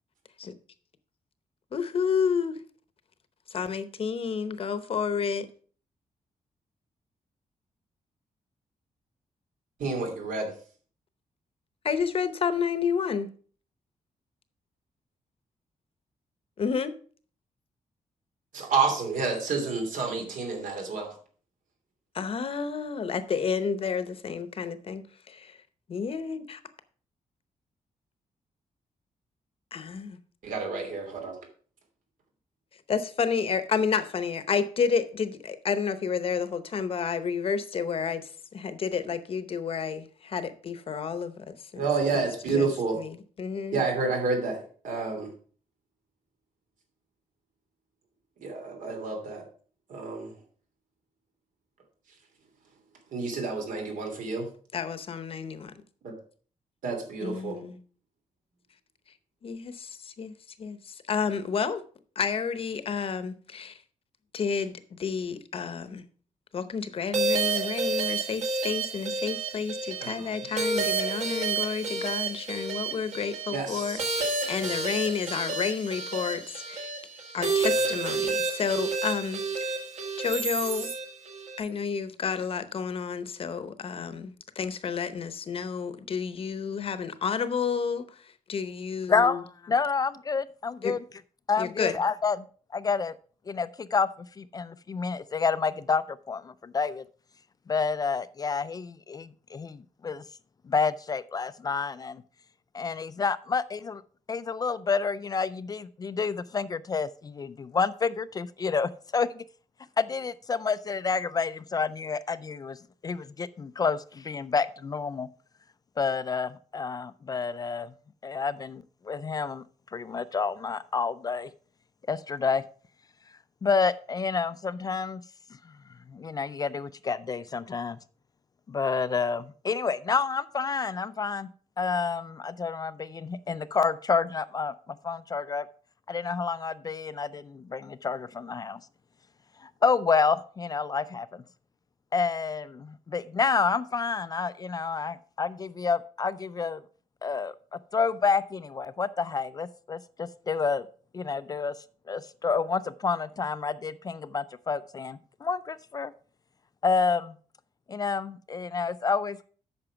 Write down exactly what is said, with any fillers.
Woohoo! Psalm eighteen, go for it. What you read? I just read Psalm ninety-one. Mm-hmm. It's awesome. Yeah, it says in Psalm eighteen in that as well. Oh, at the end they're the same kind of thing. Yeah. Ah. You got it right here. Hold on. That's funny. Eric. I mean, not funny. Eric. I did it. Did I don't know if you were there the whole time, but I reversed it where I s- had- did it like you do, where I had it be for all of us. Oh yeah, it's beautiful. Mm-hmm. Yeah, I heard. I heard that. Um, yeah, I love that. Um, and you said that was ninety-one for you? That was Psalm ninety-one. But that's beautiful. Mm-hmm. Yes, yes, yes. Um, well, I already um did the um welcome to Granny Rain and Rain, we're a safe space and a safe place to tie that time, giving honor and glory to God, sharing what we're grateful Yes. for. And the rain is our rain reports, our testimony. So, um, Jojo, I know you've got a lot going on, so um, thanks for letting us know. Do you have an audible? Do No, you? no, no. I'm good. I'm You're good. you're I'm good. good. I got. I got to, you know, kick off a few in a few minutes. I got to make a doctor appointment for David. But uh, yeah, he he he was bad shape last night, and and he's not much. He's a he's a little better. You know, you do you do the finger test. You do one finger, two. You know, so he, I did it so much that it aggravated him. So I knew I knew he was he was getting close to being back to normal. But uh, uh, but uh, yeah, I've been with him pretty much all night, all day, yesterday. But you know, sometimes you know you gotta do what you gotta do sometimes. But uh, anyway, no, I'm fine. I'm fine. Um, I told him I'd be in, in the car charging up my, my phone charger. I, I didn't know how long I'd be, and I didn't bring the charger from the house. Oh well, you know, life happens. Um, but no, I'm fine. I, you know, I, I give you a, I'll give you a, a, a throwback anyway. What the heck? Let's, let's just do a, you know, do a, a story. Once upon a time, I did ping a bunch of folks in. Come on, Christopher. Um, you know, you know, it's always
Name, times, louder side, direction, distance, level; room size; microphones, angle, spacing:
voice 1, 1.7-2.6 3.5-5.5 11.8-13.3 16.6-17.0 22.1-25.6 25.9-26.6 29.7-30.2 32.7-41.8 42.1-42.7 42.9-43.8 54.7-55.7 57.2-57.8 59.4-61.8 62.2-63.8 64.3-66.0 66.5-76.9 77.3-79.8 80.2-80.9 81.6-89.4 90.8-90.9 91.6-91.9, left 6 dB, 45° left, 0.8 m, -30 dB
voice 2, 9.8-10.5 18.5-21.1 30.4-31.4 41.8-43.0 43.7-45.3 48.4-49.4 49.9-50.3 53.1-54.5 56.0-56.1 56.8-57.6 70.0-70.2 73.5-74.1, right 4 dB, 85° right, 2.9 m, -29 dB
sound 1, 67.1-81.6, right 3 dB, 60° right, 1.8 m, -30 dB
voice 3, 89.1-91.0 91.5-92.4 92.7-93.1 93.5-94.1 94.4-97.0 97.7-100.2 100.7-102.2 102.7-104.0 104.3-109.4 110.0-112.8 113.0-115.3 116.0-117.9 118.2-119.6 119.9-121.5 122.1-122.6 123.6-125.2 126.1-128.0 128.7-131.5 131.8-134.7 135.0-135.6 136.1-138.8 139.6-141.4 142.1-146.8 147.2-147.5 147.9-150.9 151.1-151.7 152.1-156.1 156.8-157.4 157.9-159.5, left 5 dB, 30° left, 0.3 m, -29 dB
8.7 x 5.9 x 5.8 m
wide cardioid pair, 180°, 13 cm